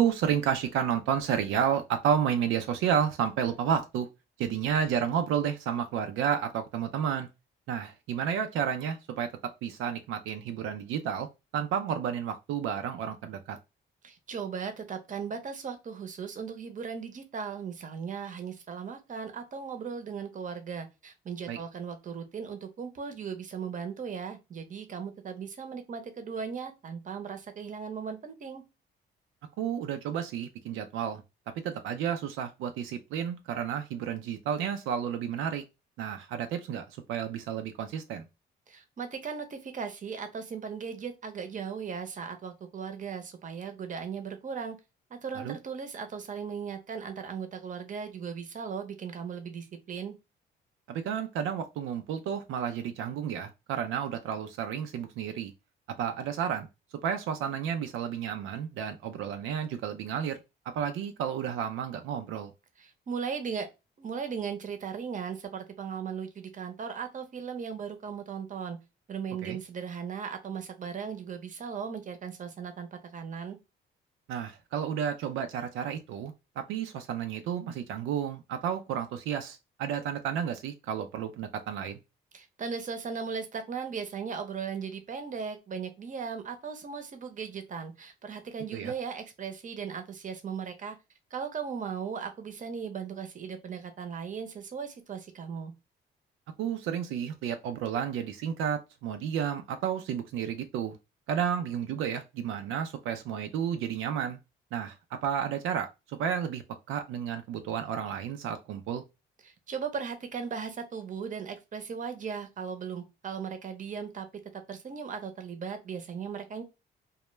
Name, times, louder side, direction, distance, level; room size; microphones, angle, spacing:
voice 1, 0.0-4.1 4.4-7.3 7.7-11.3 11.5-13.6 21.5-21.6 29.6-31.2 31.6-35.6 36.0-38.2 45.4-45.6 50.9-55.5 56.0-56.7 57.0-60.4 60.7-62.5 69.4-69.6 74.3-82.0 88.7-88.9 96.6-101.0 101.3-104.4 104.7-109.0, right 8 dB, 90° right, 0.4 m, -31 dB
voice 2, 14.0-28.6 38.7-44.8 45.1-50.1 62.8-63.7 64.0-68.8 69.1-73.6 82.3-91.0 91.3-95.7 109.4-114.3 114.5-116.6, right 6 dB, 40° right, 0.7 m, -37 dB
2.2 x 2.1 x 3.0 m
cardioid pair, 90°, 20 cm